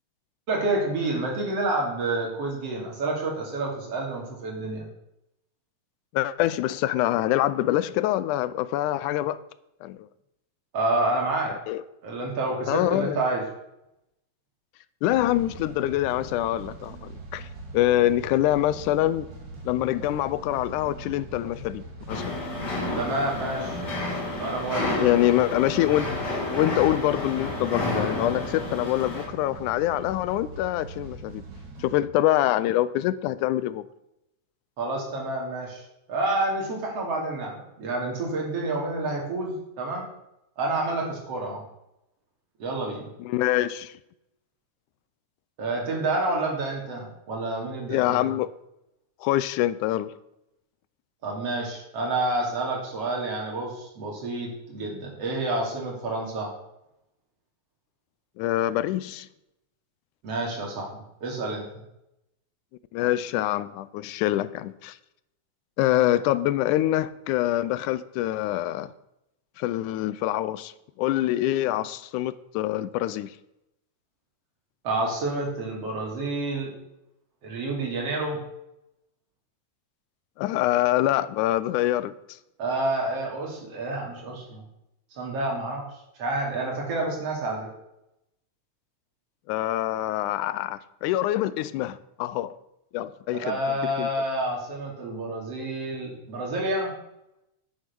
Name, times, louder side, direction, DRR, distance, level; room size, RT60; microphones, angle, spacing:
voice 1, 0.5-4.9 10.7-11.6 12.0-13.4 23.0-23.8 24.4-24.9 34.8-35.8 36.1-40.1 40.6-41.6 42.6-43.1 45.6-48.3 51.2-56.5 60.2-61.7 74.8-76.7 77.4-78.4 82.6-84.6 85.1-85.9 86.2-87.7 93.3-96.9, right 2 dB, 50° right, -1 dB, 3.7 m, -29 dB
voice 2, 6.1-9.4 9.8-10.1 11.7-11.8 12.7-13.2 15.0-17.5 17.7-19.3 19.6-22.4 25.0-26.1 26.5-31.4 31.8-33.8 43.2-43.9 47.9-48.5 49.2-50.2 58.4-59.3 62.9-65.0 65.8-68.9 69.6-70.7 71.0-73.3 80.4-82.1 89.5-92.6 92.9-93.6 94.0-94.1, left 14 dB, 90° left, 16 dB, 2.1 m, -25 dB
sound 1, 15.1-32.0, right 3 dB, 70° right, 3.7 m, -42 dB
sound 2, 22.1-29.2, left 2 dB, 35° left, 2.5 m, -30 dB
9.7 x 8.7 x 6.1 m, 0.85 s
omnidirectional pair, 3.5 m